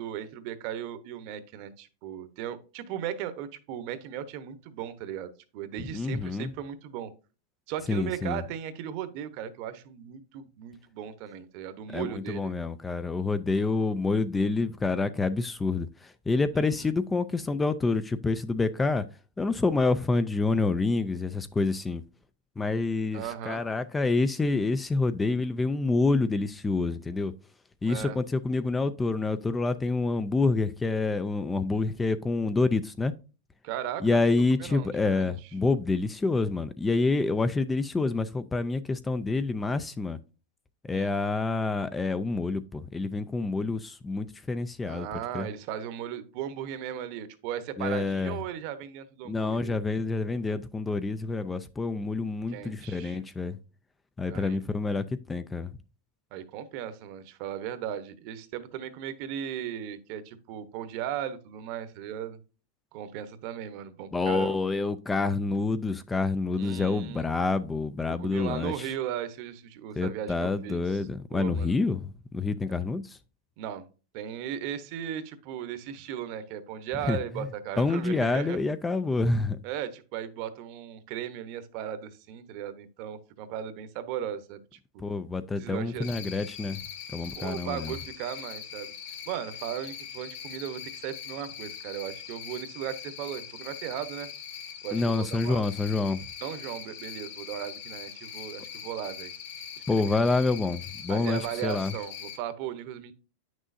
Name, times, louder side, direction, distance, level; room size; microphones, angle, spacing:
voice 1, 0.0-7.1 7.7-12.6 16.6-16.9 23.1-23.6 27.8-28.2 33.6-34.2 34.6-35.3 40.9-41.1 44.9-49.8 52.5-53.2 54.3-54.6 56.3-62.4 62.9-64.6 66.6-67.3 68.1-71.0 71.3-71.8 73.6-73.9 74.1-78.6 79.6-84.6 84.9-85.0 85.6-86.3 87.3-88.9 89.3-94.3 94.8-95.6 96.4-99.3 99.8-100.2 101.1-103.1, right 10 dB, 50° right, 0.9 m, -37 dB
voice 2, 5.9-6.5 7.9-8.4 11.9-19.0 19.4-22.0 22.6-27.3 27.8-33.1 34.0-40.2 40.8-45.1 45.3-45.5 47.8-48.4 49.2-53.6 54.2-55.7 64.1-68.9 70.0-73.2 77.1-77.5 77.8-79.6 85.0-86.8 87.1-87.9 94.9-96.2 99.9-101.9, left 3 dB, 10° left, 0.4 m, -27 dB
Cricket, 86.0-102.4, left 8 dB, 60° left, 1.9 m, -42 dB
9.0 x 6.2 x 2.6 m
supercardioid pair, 145°, 0 cm